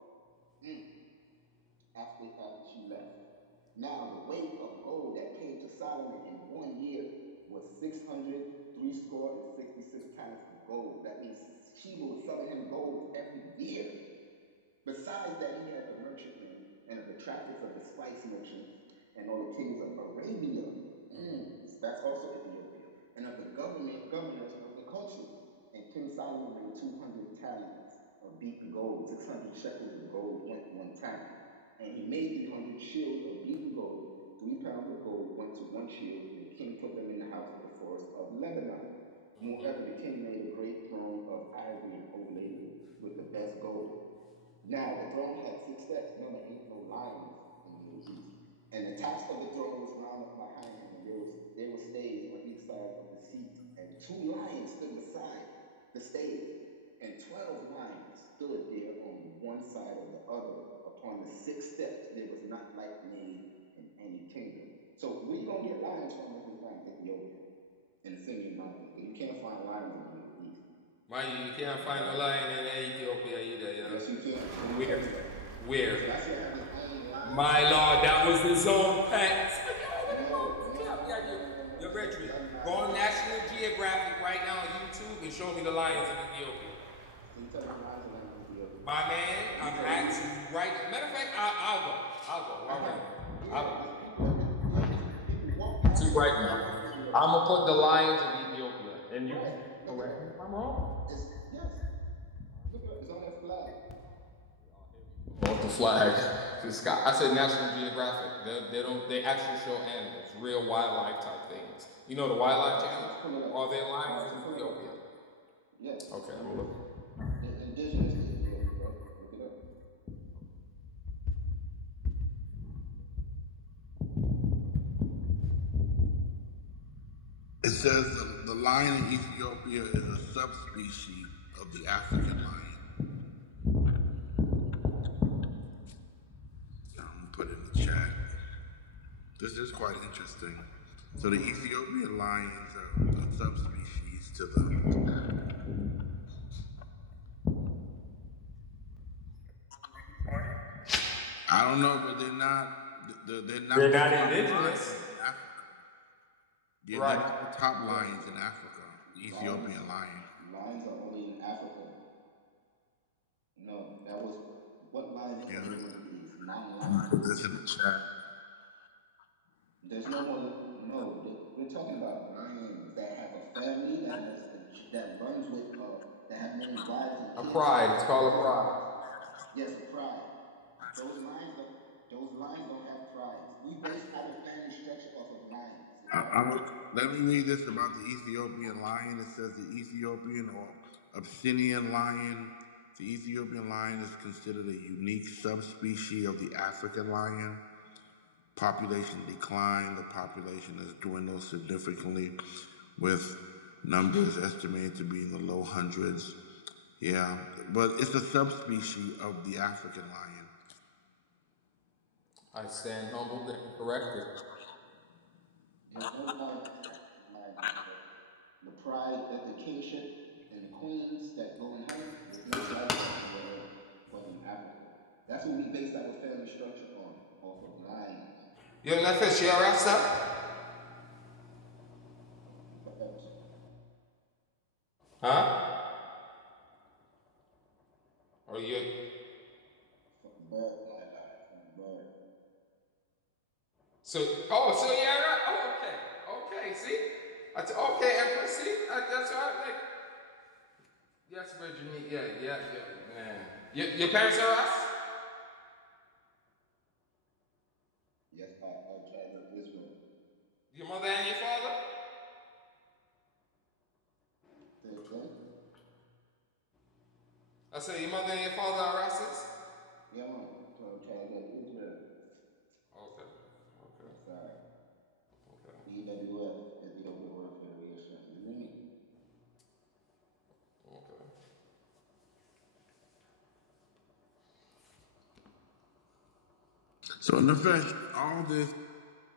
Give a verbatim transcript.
Mm. After um, she left. Now the weight of gold that came to Solomon in one year was six hundred three score and sixty-six talents of gold. That means Sheba was selling him gold every year. Besides that, he had the merchantmen and the traffics of the spice merchants and all the kings of Arabia. Mm. That's also Ethiopia. And of the government governors of the country. And King Solomon made two hundred talents of beaten gold. six hundred shekels of gold went one time. And he made three hundred shields of beaten gold. Three pounds of gold went to one shield, and the king put them in the house of the forest of Lebanon. Moreover, the king made a great throne of ivory overlaid with the best gold. Now, the throne had six steps. No, there ain't no lions in the East. And the tops of the throne was round up behind him, and there was there were stays on each side of the seat. And two lions stood beside the stays, and twelve lions stood there on one side of the other. Upon the six steps, there was not like made in any kingdom. So where you gonna get lions from if you find Ethiopia in the Simeon Mountain? You can't find lions in the Middle East. Man, you can't find a lion in Ethiopia either, yeah? Yes, you can. Where? Where? So that's where my lord, that was his own pet. Your brethren, go on National Geographic right now on YouTube and show me the lions in Ethiopia. My man, I'm asking you right now. Matter of fact, I'll, I'll go. I'll go. I'll go. I'll go. See, right now, I'm going to put the lions in Ethiopia. And you can correct me if I'm wrong? It's, yes. Look at it. It's on that flag. Oh, the flag. The sky. I said National Geographic. They, they don't. They actually show animals, real wildlife type things. You know the wildlife channel? Are there lions in Ethiopia? Yes. Okay, I'm going to look. Indigenous. It says the, the lion in Ethiopia is a subspecies of the African lion. I'm going to put it in the chat. This is quite interesting. So the Ethiopian lions are a subspecies to the... I don't know, but they're not... They're, they're not, they're not indigenous. Yeah, right. They're the top lions in Africa, the Ethiopian lion. Lions are only in Africa. No, that was what lion yeah, is nine lions. Put this in the chat. There's no more. No, we're talking about lions that have a family that has, that runs with uh, that have many wives. And a pride. It's called a pride. Yes, a pride. Those lions, don't, those lions don't have prides. We base our family structure off of lions. I'm, let me read this about the Ethiopian lion. It says the Ethiopian or Abyssinian lion. The Ethiopian lion is considered a unique subspecies of the African lion. Population decline. The population has dwindled significantly, with numbers estimated to be in the low hundreds. Yeah, but it's a subspecies of the African lion. I stand humbled and corrected. There's no like, like the pride that the kingship and the queens that go in heaven, there's no like for in Africa. That's what we base our family structure on, off of lions. You're not fish, you alright, sir? Huh? Or you? So, oh, so yeah, right. Oh, okay, okay. See, I t- okay, Empress. See, I, that's right. Like, yes, Virginia. Yeah, yeah, yeah, man. Your, your parents are us? Yes, I, I tried to this one. Your mother and your father? Okay. I said, your mother and your father are racists? Yeah, man. So I tried to Israel. Okay. Okay. Sorry. Okay. E W F is the Open World Federation. You hear me? Okay. So in effect, all this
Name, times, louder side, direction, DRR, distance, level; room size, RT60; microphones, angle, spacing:
voice 1, 1.9-3.0 3.8-7.1 7.5-8.4 8.7-11.3 11.7-13.9 14.9-18.6 19.1-20.7 21.1-21.5 21.8-22.9 23.2-25.3 25.7-27.7 28.2-31.2 31.8-34.0 34.4-38.9 39.4-42.7 43.0-43.9 44.6-47.3 47.6-48.2 48.7-51.3 51.6-53.5 53.8-55.4 55.9-56.4 57.0-60.6 61.0-63.4 63.8-64.6 65.0-67.2 68.0-70.5 71.8-72.2 73.8-75.3 76.0-78.3 80.1-83.9 85.9-86.1 87.3-88.9 89.5-90.2 92.7-93.0 93.4-95.0 95.3-97.3 99.2-99.6 99.8-100.2 101.1-101.8 102.7-103.7 112.6-113.5 114.1-114.7 115.8-116.6 117.4-119.5 157.8-158.2 159.2-159.8 160.4-161.9 163.6-164.4 164.9-167.1 169.8-176.0 176.3-177.6 178.0-178.7 179.5-180.2 180.9-181.7 182.1-185.8 186.1-186.6 215.9-217.6 217.9-218.0 218.6-220.0 220.5-223.6 224.1-224.9 225.3-228.4 232.5-233.3 240.4-242.0 258.3-259.9 264.8-265.3 270.1-271.9 274.0-274.6 275.9-278.7, right 4 dB, 80° right, 1 dB, 2.3 m, -40 dB
voice 2, 71.1-74.0 74.8-74.9 75.6-76.0 77.2-81.4 81.8-82.3 82.6-86.8 88.9-90.0 90.5-93.0 93.5-93.7 94.2-94.9 96.0-96.6 97.1-99.4 99.9-100.1 100.4-100.9 104.9-111.7 112.1-113.1 113.5-114.2 114.6-114.7 116.3-116.6 117.1-117.4 117.9-118.0 122.5-122.8 124.2-124.3 124.7-126.1 132.1-132.2 133.0-133.1 133.6-133.9 134.4-134.6 137.7-137.9 141.1-141.5 142.9-143.1 143.6-143.7 144.5-146.2 146.5-146.6 150.3-150.5 150.8-151.1 153.7-154.8 156.9-157.2 177.5-178.6 212.5-213.3 213.8-214.0 222.5-223.1 228.6-232.8 233.6-233.7 235.2-235.5 238.5-238.9 244.0-247.1 247.5-249.8 251.3-254.9 260.7-261.8 267.7-269.4 272.9-273.3 274.0-274.1 275.7-275.8 280.9-281.2, left 2 dB, 10° left, 0 dB, 1.3 m, -30 dB
sound 1, 74.3-90.4, right 5 dB, 30° right, 1.6 m, -48 dB
voice 3, 127.6-132.8 136.9-138.1 138.4-138.6 139.4-140.7 141.2-143.0 143.4-144.6 145.1-145.2 146.5-146.6 151.5-152.7 153.0-153.9 154.2-154.8 155.1-155.4 156.8-157.3 157.6-160.3 165.5-165.9 166.8-168.0 170.0-170.2 174.1-174.2 176.8-176.9 180.8-180.9 186.1-186.6 186.9-190.7 191.1-192.5 193.0-197.6 198.6-203.3 203.8-206.6 207.0-210.5 212.7-212.9 214.6-214.8 215.9-216.1 217.6-217.9 287.0-288.7, left 10 dB, 50° left, 11 dB, 0.6 m, -33 dB
18.5 x 6.5 x 5.4 m, 2.1 s
supercardioid pair, 175°, 0 cm